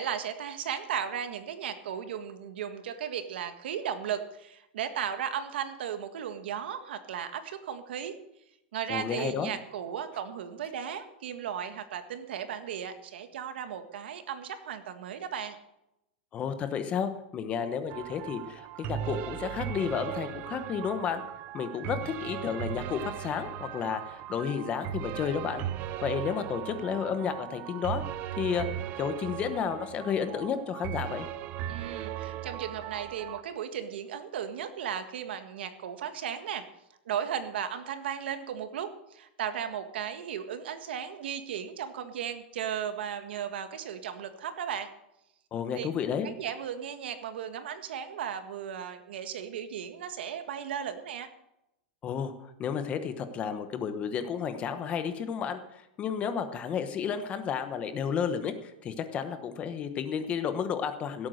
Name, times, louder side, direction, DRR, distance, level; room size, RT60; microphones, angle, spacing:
voice 1, 0.0-8.2 8.7-15.6 31.7-36.6 37.0-44.9 45.7-45.9 46.2-51.3, right 8 dB, 75° right, 9 dB, 1.6 m, -36 dB
voice 2, 8.9-9.5 16.3-21.2 21.5-25.6 26.0-28.0 28.4-31.3 45.5-46.3 52.0-61.3, left 7 dB, 20° left, 10 dB, 1.0 m, -32 dB
sound 1, 17.9-33.4, right 11 dB, 30° right, 0.6 m, -38 dB
17.0 x 8.4 x 6.4 m, 0.87 s
supercardioid pair, 165°, 6 cm